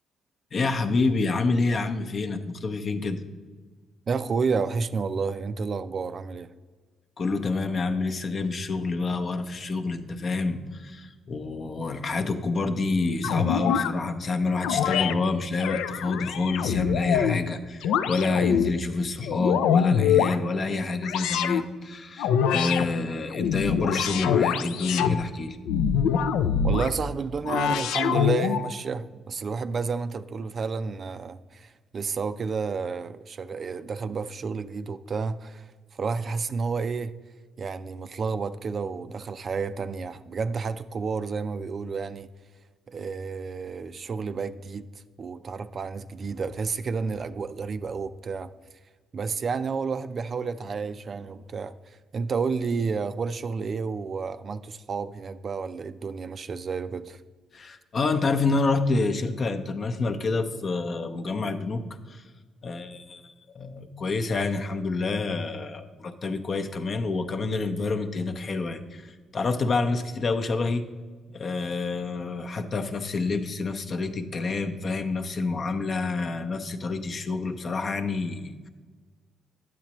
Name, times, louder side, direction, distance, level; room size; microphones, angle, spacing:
voice 1, 0.5-3.2 7.2-25.6 57.5-62.2 62.6-70.8 71.3-78.7, left 3 dB, 45° left, 0.7 m, -28 dB
voice 2, 4.1-6.5 13.2-13.3 26.6-37.1 37.6-42.3 42.9-44.9 45.2-48.5 49.1-57.2, right 5 dB, 45° right, 0.3 m, -31 dB
sound 1, 13.2-13.9 14.6-15.1 15.6-17.4 17.8-18.7 19.2-20.4 21.0-21.6 22.2-22.8 23.3-25.2 25.7-26.9 27.4-28.7, left 8 dB, 90° left, 0.3 m, -24 dB
9.3 x 7.4 x 3.0 m
cardioid pair, 90°, 0 cm